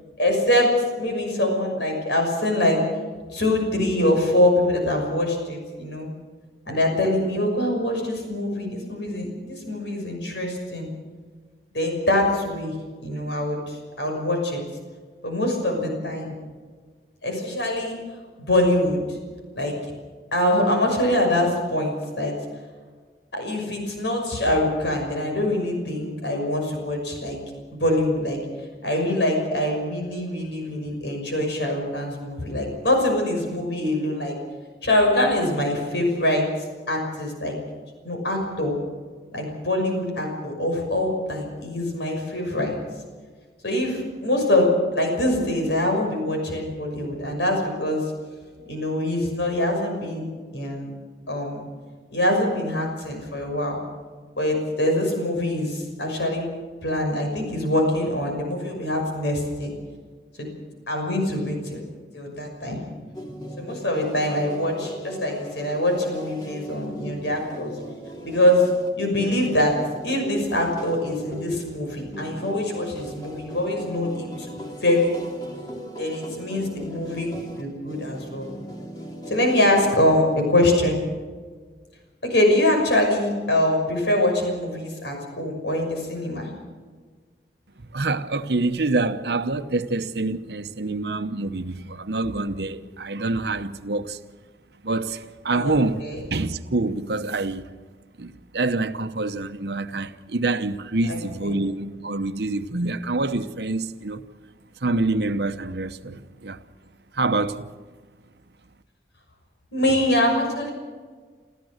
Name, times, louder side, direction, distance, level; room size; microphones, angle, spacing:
voice 1, 0.2-0.7 1.0-2.8 3.3-6.1 6.7-10.9 11.7-12.7 13.0-14.6 15.2-16.3 17.2-18.0 18.4-19.2 19.5-19.8 20.3-22.3 23.3-27.4 27.7-28.4 28.8-34.3 34.8-37.5 38.0-38.7 39.3-42.8 43.6-48.0 48.6-50.9 51.3-51.6 52.1-53.8 54.3-56.4 56.8-59.7 60.4-60.5 60.9-61.9 62.1-62.8 63.6-67.8 68.2-68.7 68.9-69.8 70.0-75.3 76.0-78.5 79.3-81.0 82.2-86.5 95.5-95.7 96.0-96.2 101.1-101.5 109.7-110.7, left 1 dB, 80° left, 6.1 m, -24 dB
sound 1, 63.1-80.6, equal, 25° left, 2.4 m, -39 dB
voice 2, 87.9-94.2 94.8-97.7 98.2-104.2 104.8-106.6 107.1-107.7, right 2 dB, 70° right, 0.9 m, -26 dB
28.0 x 14.5 x 6.5 m
head